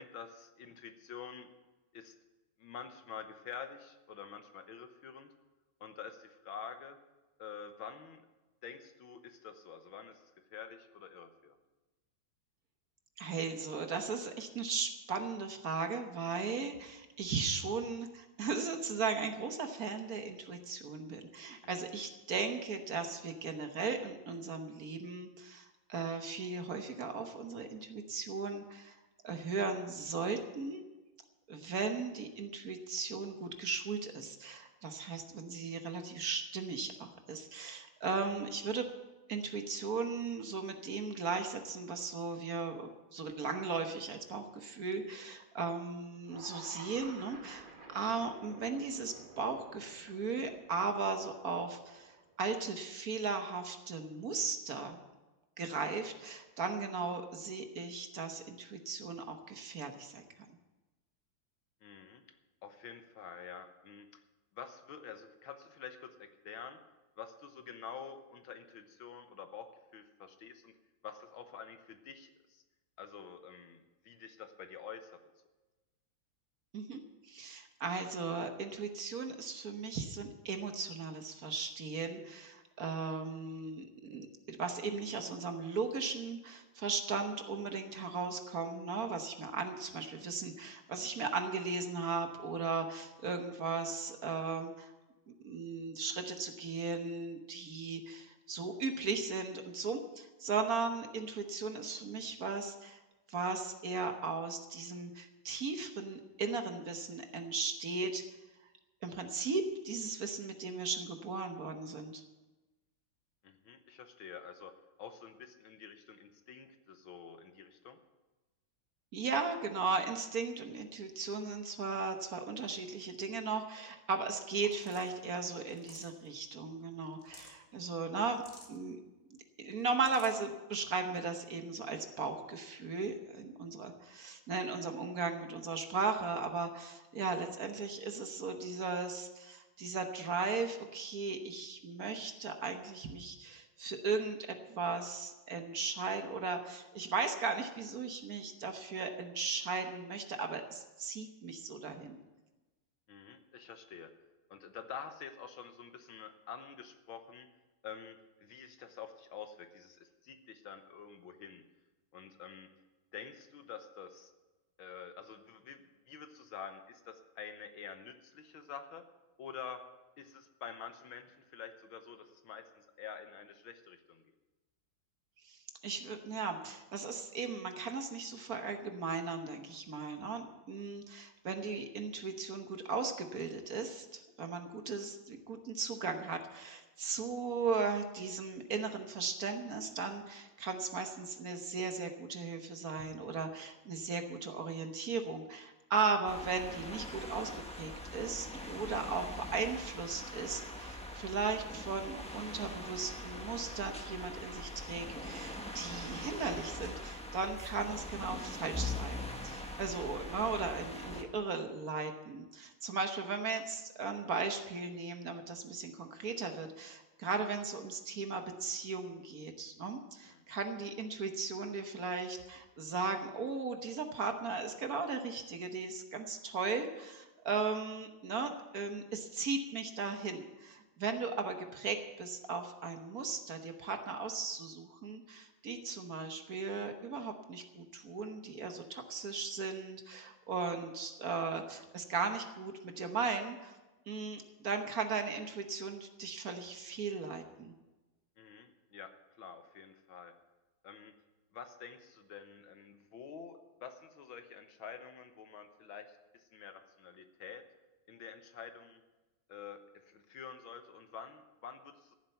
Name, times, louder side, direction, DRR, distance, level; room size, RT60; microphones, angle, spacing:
voice 1, 0.0-1.5 1.9-2.2 2.6-5.3 5.8-7.0 7.4-8.2 8.6-11.6 21.6-21.7 61.8-62.2 62.6-64.2 64.5-66.8 67.2-70.8 71.0-72.6 73.0-75.2 113.4-114.7 115.0-118.0 153.1-154.1 154.5-157.5 157.8-161.6 162.1-162.7 163.1-164.3 164.8-169.1 169.4-169.8 170.2-174.3 220.2-220.5 248.4-250.3 250.8-251.1 251.5-257.6 258.1-259.0 259.5-262.2, left 7 dB, 90° left, 8 dB, 1.9 m, -48 dB
voice 2, 13.2-29.0 29.2-30.8 31.5-38.9 39.3-55.0 55.6-60.6 76.7-94.9 95.4-103.0 103.3-108.2 109.0-112.2 119.1-128.4 128.7-129.0 129.6-152.2 175.4-243.8 244.1-247.7, right 4 dB, 55° right, 6 dB, 1.4 m, -37 dB
sound 1, 46.2-52.5, right 3 dB, 30° right, 1.4 m, -53 dB
sound 2, 124.6-125.1 125.7-126.3 127.0-127.6 128.3-128.8 129.7-130.4, left 2 dB, 30° left, 1.7 m, -54 dB
sound 3, 196.3-211.2, left 1 dB, 5° left, 0.8 m, -43 dB
14.5 x 7.4 x 9.2 m, 1.1 s
omnidirectional pair, 2.2 m